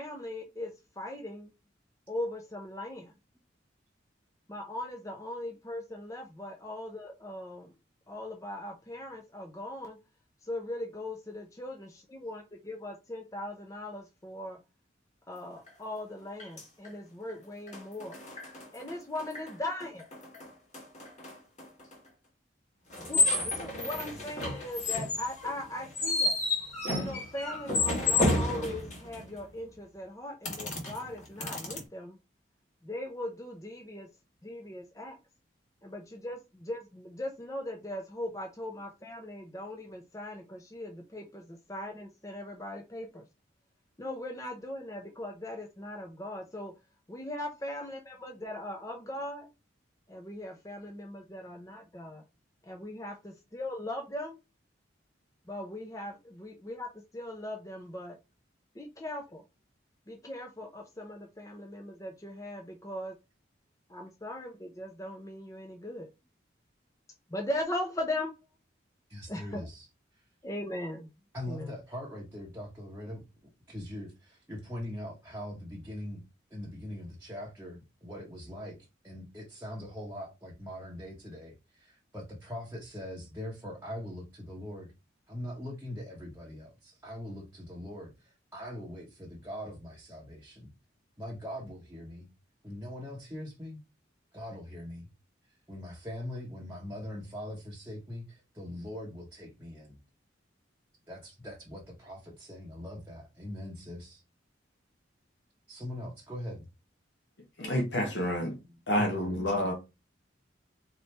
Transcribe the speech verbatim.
family is fighting over some land. My aunt is the only person left, but all the um all of our, our parents are gone. So it really goes to the children. She wanted to give us ten thousand dollars for uh all the land, and it's worth way more. And this woman is dying. Who- So what I'm saying is that I, I, I see that. You know, families are- don't always have your interests at heart, and if God is not with them, they will do devious devious acts. And but you just just just know that there's hope. I told my family don't even sign it because she had the papers to sign and send everybody papers. No, we're not doing that because that is not of God. So we have family members that are of God, and we have family members that are not God, and we have to still love them. But we have we, we have to still love them, but be careful. Be careful of some of the family members that you have because I'm sorry, it just don't mean you're any good. But there's hope for them. Yes, there is. Amen. I love Amen. that part right there, Doctor Loretta, because you're you're pointing out how the beginning in the beginning of the chapter what it was like, and it sounds a whole lot like modern day today. But the prophet says, "Therefore, I will look to the Lord. I'm not looking to everybody else. I will look to the Lord. I will wait for the God of my salvation. My God will hear me. When no one else hears me, God will hear me. When my family, when my mother and father forsake me, the Lord will take me in." That's that's what the prophet's saying. I love that. Amen, sis. Someone else, go ahead. Hey, Pastor Ron, I love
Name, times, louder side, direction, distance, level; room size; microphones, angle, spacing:
voice 1, 0.0-1.5 2.1-3.1 4.5-7.7 8.1-10.0 10.4-14.6 15.3-18.2 18.7-20.0 22.9-26.4 26.9-32.2 32.8-34.1 34.4-35.2 35.8-43.3 44.0-46.7 47.1-49.5 50.1-52.2 52.6-54.4 55.5-58.2 58.7-59.4 60.1-63.2 63.9-66.1 67.3-68.3 69.3-69.6 70.4-71.1 71.5-71.7, left 1 dB, 15° left, 0.5 m, -39 dB
sound 1, 15.7-15.8 16.4-16.9 17.3-17.4 17.7-19.5 19.8-21.9 22.9-29.4 30.4-31.8, left 2 dB, 40° left, 1.6 m, -31 dB
voice 2, 69.1-69.9 70.1-70.2 71.3-73.2 73.7-76.2 76.5-78.8 79.0-84.9 85.3-90.7 91.2-92.3 92.6-93.8 94.3-95.1 95.7-100.0 101.1-104.2 105.7-106.7 109.0-109.4, left 1 dB, 15° right, 1.0 m, -42 dB
voice 3, 107.6-108.5 108.9-109.7, equal, 65° left, 1.0 m, -28 dB
4.1 x 2.9 x 3.3 m
head